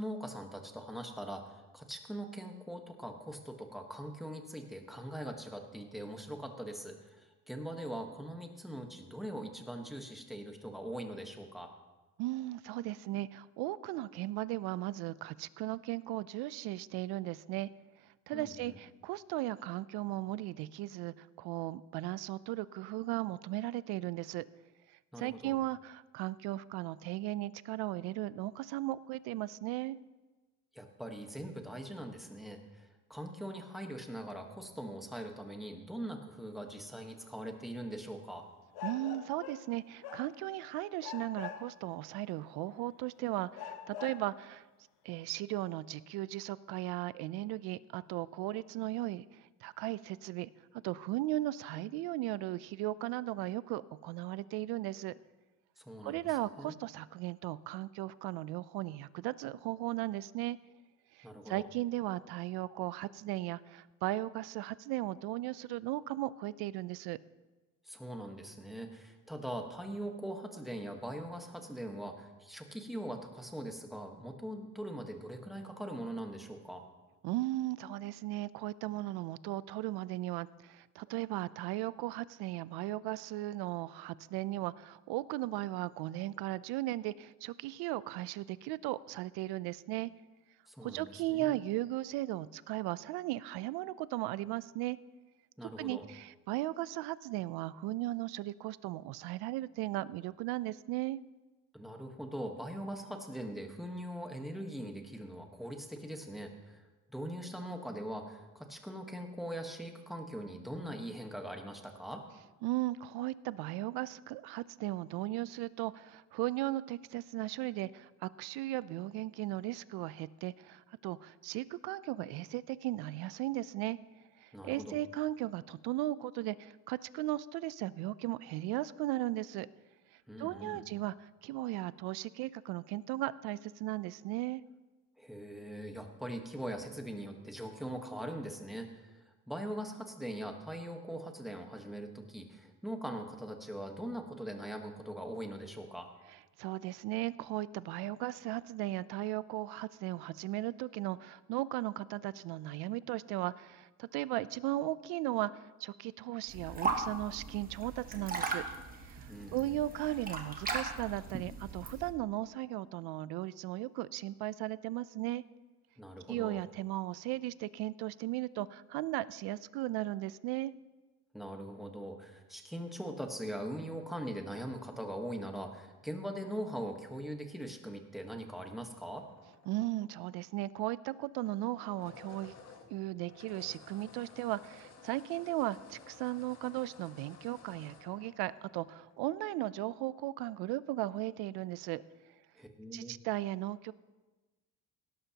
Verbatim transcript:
農家さんたちと話したら、家畜の健康とかコストとか環境について考えが違っていて面白かったです。現場ではこのみっつのうちどれを一番重視している人が多いのでしょうか？うん、そうですね。多くの現場ではまず家畜の健康を重視しているんですね。ただし、うんうん。コストや環境も無理できず、こう、バランスを取る工夫が求められているんです。なるほど。最近は環境負荷の低減に力を入れる農家さんも増えていますね。やっぱり全部大事なんですね。環境に配慮しながらコストも抑えるためにどんな工夫が実際に使われているんでしょうか？うーん、そうですね。環境に配慮しながらコストを抑える方法としては、例えば、えー飼料の自給自足化やエネルギー、あと効率の良い高い設備、あと糞乳の再利用による肥料化などがよく行われているんです。そうなんでこれらはコスすね。ト削減と環境負荷の両方に役立つ方法なんですね。なるほ最近ど。では太陽光発電やバイオガス発電を導入する農家も増えているんです。そうなんですね。ただ、太陽光発電やバイオガス発電は初期費用が高そうですが、元を取るまでどれくらいかかるものなんでしょうか？うーん、そうですね。こういったものの元を取るまでには、例えば太陽光発電やバイオガスの発電には、多くの場合はごねんからじゅうねんで初期費用を回収できるとされているんですね。補助そうなんです金やね。優遇制度を使えばさらに早まることもありますね。なる特にほど。バイオガス発電は糞尿の処理コストも抑えられる点が魅力なんですね。なるほど。バイオガス発電で糞乳をエネルギーにできるのは効率的ですね。導入した農家では、家畜の健康や飼育環境にどんないい変化がありましたか？うん、こういったバイオガス発電を導入すると、糞尿の適切な処理で悪臭や病原菌のリスクが減って、あと飼育環境が衛生的になりやすいんですね。衛なるほど。生環境が整うことで、家畜のストレスや病気も減りやすくなるんです。うんう導入時ん。は規模や投資計画の検討が大切なんですね。へえ、やっぱり規模や設備によって状況も変わるんですね。バイオガス発電や太陽光発電を始めるとき、農家の方たちはどんなことで悩むことが多いのでしょうか？そうですね。こういったバイオガス発電や太陽光発電を始める時の農家の方たちの悩みとしては、例えば一番大きいのは初期投資や大きさの資金調達なんです。うん。運用管理の難しさだったり、あと普段の農作業との両立もよく心配されてますね。なるほ費用や手ど。間を整理して検討してみると判断しやすくなるんですね。なるほど。資金調達や運用管理で悩む方が多いなら、現場でノウハウを共有できる仕組みって何かありますか？うん、そうですね。こういったことのノウハウを共有できる仕組みとしては、最近では畜産農家同士の勉強会や協議会、あとオンラインの情報交換グループが増えているんです。へ自治え。体や農協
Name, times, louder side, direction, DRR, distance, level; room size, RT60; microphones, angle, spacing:
voice 1, 0.0-11.7 18.3-18.8 25.1-25.6 30.7-38.5 55.8-56.2 56.6-56.8 61.2-61.7 67.8-76.8 90.7-91.5 95.6-96.0 101.7-106.8 107.1-112.2 124.5-125.0 130.3-130.8 135.2-139.1 139.5-146.1 159.3-159.8 166.0-166.6 171.3-179.3 192.6-193.1, right 1 dB, ahead, 3 dB, 1.2 m, -42 dB
voice 2, 12.2-17.7 18.3-24.4 25.2-30.0 38.8-44.6 45.0-50.5 50.8-55.1 56.0-60.6 61.2-67.2 77.2-90.1 90.8-95.0 95.8-101.2 112.6-124.0 124.4-129.7 130.4-134.6 146.6-158.6 159.0-165.4 166.3-170.7 179.7-182.5 182.9-192.0 192.9-193.9, right 16 dB, 85° right, 19 dB, 0.5 m, -36 dB
sound 1, 37.2-37.3 38.7-39.7 40.0-40.6 41.0-42.0 42.7-42.8 43.5-44.4, left 8 dB, 75° left, 1.0 m, -44 dB
sound 2, 156.5-162.1, right 4 dB, 25° right, 1.3 m, -38 dB
sound 3, 179.2-180.2 181.8-189.2, left 5 dB, 45° left, 1.7 m, -55 dB
17.0 x 12.0 x 2.9 m, 1.2 s
cardioid pair, 150°, 38 cm